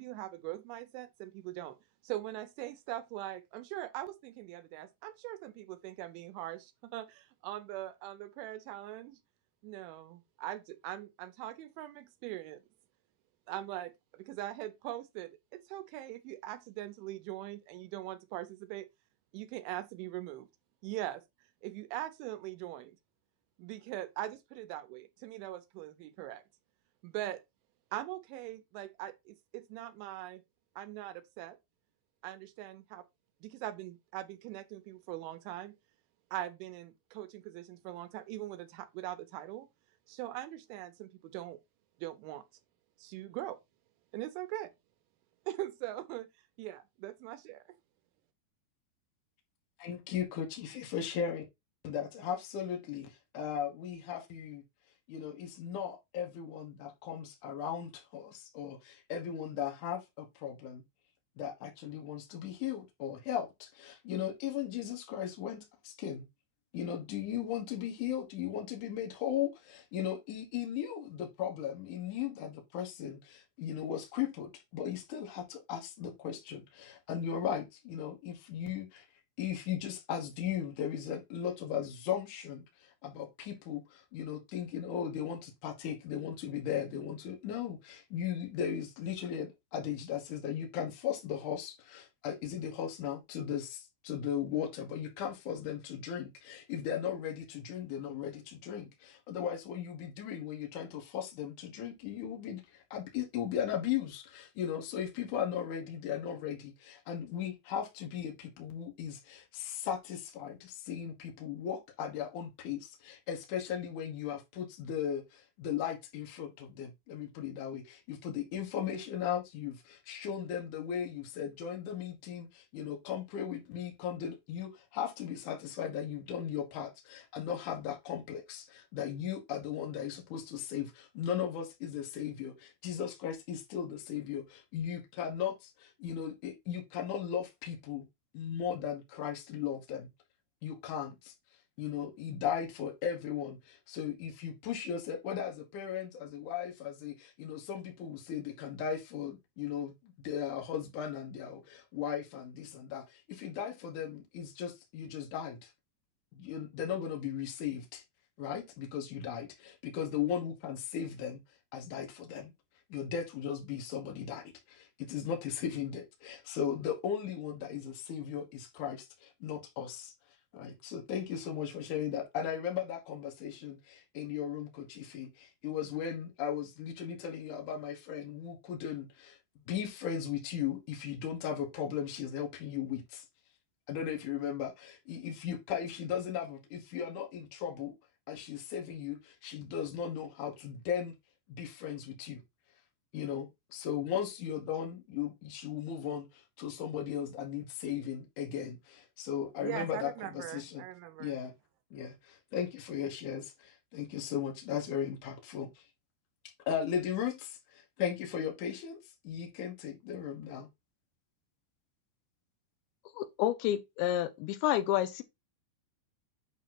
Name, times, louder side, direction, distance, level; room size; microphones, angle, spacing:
voice 1, 0.0-1.8 2.0-9.2 9.6-12.6 13.5-18.9 19.3-20.5 20.8-21.2 21.6-23.0 23.6-26.4 27.0-27.4 27.9-30.4 30.8-31.6 32.2-33.1 33.4-35.8 36.3-39.7 40.1-41.6 42.0-42.4 43.0-43.6 44.1-44.7 45.5-46.3 46.6-47.6 199.6-201.4, right 15 dB, 90° right, 3.2 m, -41 dB
voice 2, 49.8-51.4 51.8-54.6 55.1-60.8 61.4-66.3 66.7-79.1 79.4-138.1 138.3-140.1 140.6-141.3 141.8-155.7 156.3-158.0 158.4-161.4 161.7-162.5 162.9-170.1 170.5-179.4 179.7-183.2 183.9-187.9 188.3-191.1 191.5-192.4 193.1-200.8 201.2-201.5 201.9-205.8 206.7-210.7, left 9 dB, 60° left, 2.2 m, -37 dB
voice 3, 213.2-215.2, left 13 dB, 80° left, 3.0 m, -30 dB
8.4 x 3.0 x 5.9 m
omnidirectional pair, 5.3 m